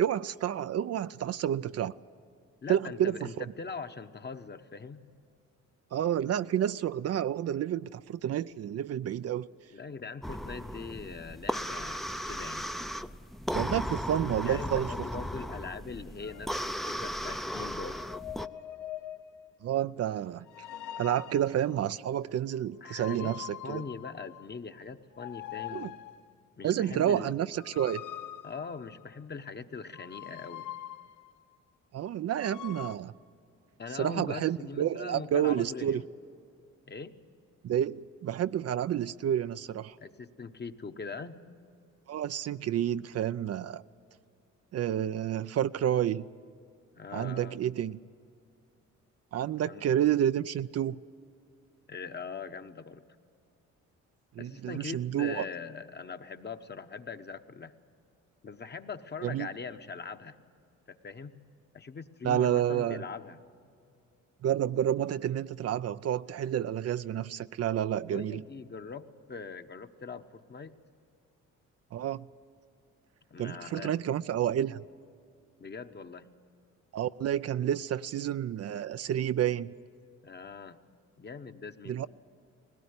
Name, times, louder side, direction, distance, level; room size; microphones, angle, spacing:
voice 1, 0.0-1.9 2.7-3.3 5.9-9.5 13.5-14.9 19.6-20.4 21.0-23.8 25.7-25.9 26.6-28.0 31.9-33.1 34.0-36.0 37.6-39.9 42.1-43.8 44.7-46.3 47.1-48.0 49.3-51.0 54.4-55.4 59.2-59.5 62.2-63.0 64.4-68.4 71.9-72.3 73.4-74.8 76.9-79.7 81.9-82.1, right 10 dB, 50° right, 0.5 m, -30 dB
voice 2, 2.6-5.0 9.7-12.7 14.4-18.1 22.8-25.9 26.6-27.3 28.4-30.7 33.8-36.0 36.9-37.1 40.0-41.4 47.0-47.6 49.6-49.8 51.9-53.0 54.4-57.7 58.4-60.4 60.9-61.3 61.7-63.4 68.0-70.7 73.3-73.9 75.6-76.3 80.2-80.8 81.2-82.0, left 5 dB, 35° left, 1.1 m, -41 dB
sound 1, 10.2-18.5, equal, ahead, 0.6 m, -36 dB
sound 2, 16.2-16.5 17.9-19.5 20.5-21.6 22.8-24.6 25.1-26.3 27.6-29.1 29.9-31.3 32.3-33.0, left 12 dB, 85° left, 0.8 m, -43 dB
20.5 x 18.0 x 9.6 m
supercardioid pair, 70°, 31 cm